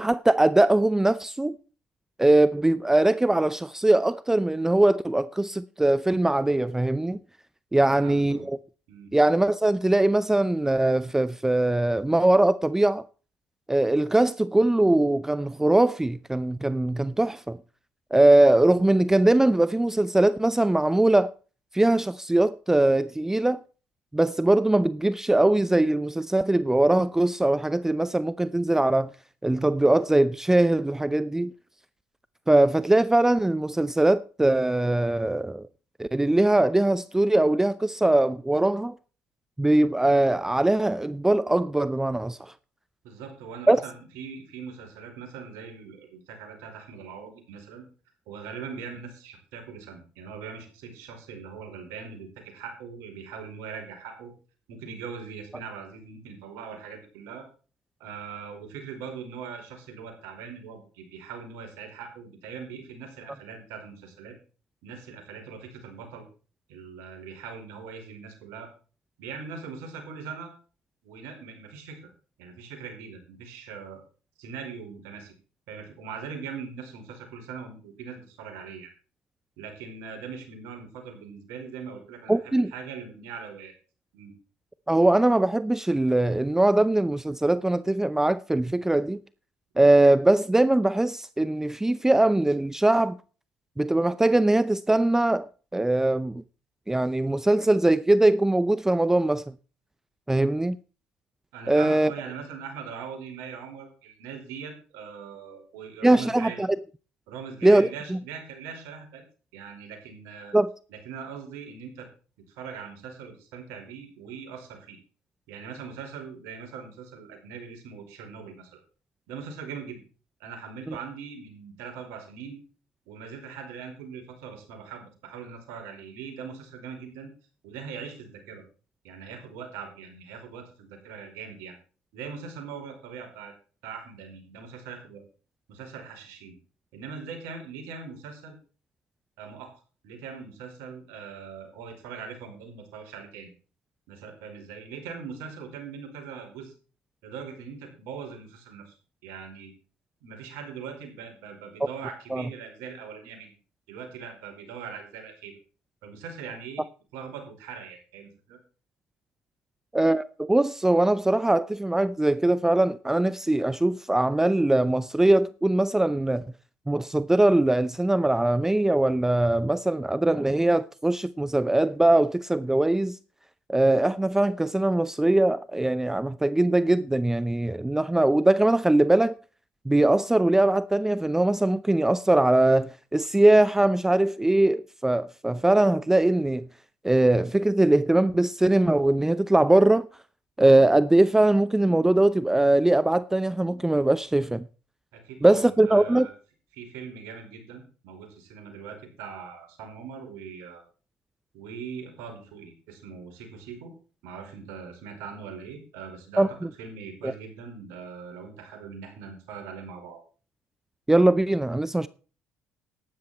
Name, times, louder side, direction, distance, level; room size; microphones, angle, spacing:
voice 1, 0.0-1.6 2.2-7.2 7.7-8.6 9.1-13.0 13.7-17.6 18.1-21.3 21.7-23.6 24.1-29.1 29.4-31.5 32.5-35.6 36.0-39.0 39.6-42.5 43.7-43.8 82.3-82.7 84.9-89.2 89.8-93.2 93.8-96.4 96.9-99.4 100.3-100.8 101.7-102.1 106.0-106.7 107.6-108.2 110.5-110.7 120.9-121.0 152.3-152.4 159.9-166.4 166.9-173.2 173.7-179.3 179.9-186.7 187.0-190.1 190.6-194.6 195.4-196.3 206.4-206.5 207.2-207.3 211.1-212.1, right 2 dB, 10° right, 0.6 m, -21 dB
voice 2, 7.8-8.5 8.9-9.1 43.0-47.8 48.3-54.3 54.7-57.5 58.0-64.4 64.8-66.3 66.7-68.7 69.2-70.5 71.0-72.0 72.4-74.0 74.4-75.3 75.7-78.9 79.6-83.7 84.1-84.3 101.5-106.6 107.3-109.2 109.5-110.5 110.9-112.1 112.5-115.0 115.5-118.8 119.3-120.0 120.4-122.6 123.1-127.3 127.6-128.6 129.0-131.8 132.1-133.5 133.8-135.2 135.7-136.6 136.9-138.6 139.4-139.7 140.0-143.5 144.1-146.7 147.2-149.0 149.2-149.7 150.2-153.6 153.9-155.6 156.0-156.8 157.1-158.6 195.1-196.3 196.7-200.8 201.5-203.9 204.2-210.2, right 6 dB, 80° right, 5.0 m, -41 dB
12.5 x 10.5 x 4.3 m
supercardioid pair, 70°, 4 cm